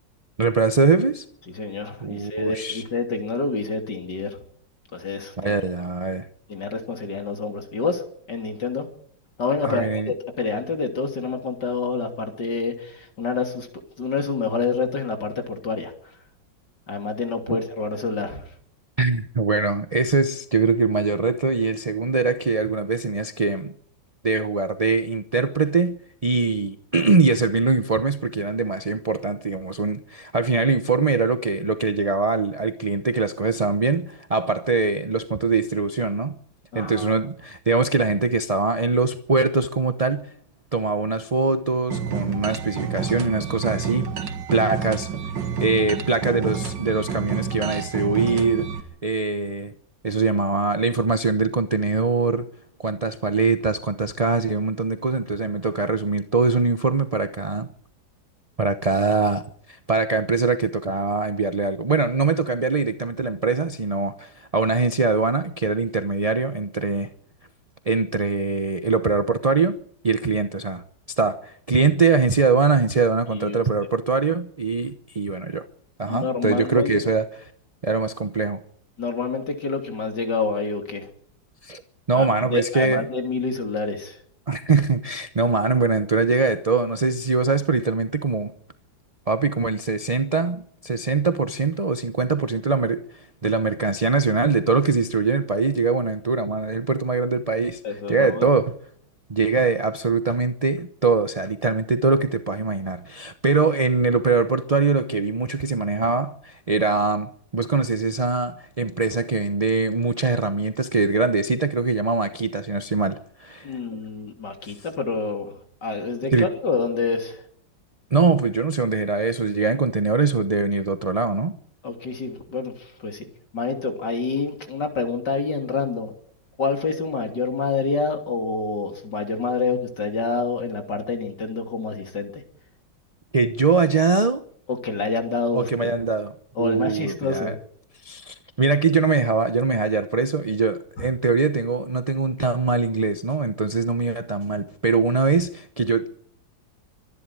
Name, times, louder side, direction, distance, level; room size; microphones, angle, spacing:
voice 1, 0.4-1.2 2.0-2.8 5.4-6.3 9.6-10.1 17.5-17.6 19.0-23.7 24.2-36.4 36.7-40.3 40.7-44.1 44.5-45.2 45.6-48.7 49.0-49.7 50.0-52.5 52.8-57.7 58.6-59.4 59.7-67.1 67.9-69.8 70.0-70.8 71.2-75.6 76.0-77.5 77.8-78.6 81.6-81.8 82.1-83.1 84.5-88.5 89.3-97.8 98.1-98.7 99.3-114.0 116.3-116.5 118.1-121.5 133.3-134.4 135.5-136.3 136.6-137.5 138.0-146.2, right 4 dB, 35° right, 0.6 m, -22 dB
voice 2, 1.6-4.4 4.9-5.5 6.5-8.0 8.3-8.9 9.4-13.7 14.0-15.9 16.9-18.5 36.7-37.1 73.4-73.6 76.1-77.0 79.0-81.1 82.1-84.2 97.8-98.5 113.6-115.6 115.8-117.4 121.8-123.3 123.5-126.1 126.6-132.4 134.7-135.7 136.6-137.6, left 4 dB, 60° left, 3.6 m, -27 dB
sound 1, 41.9-48.8, right 7 dB, 70° right, 2.4 m, -29 dB
25.0 x 11.0 x 10.0 m
omnidirectional pair, 2.1 m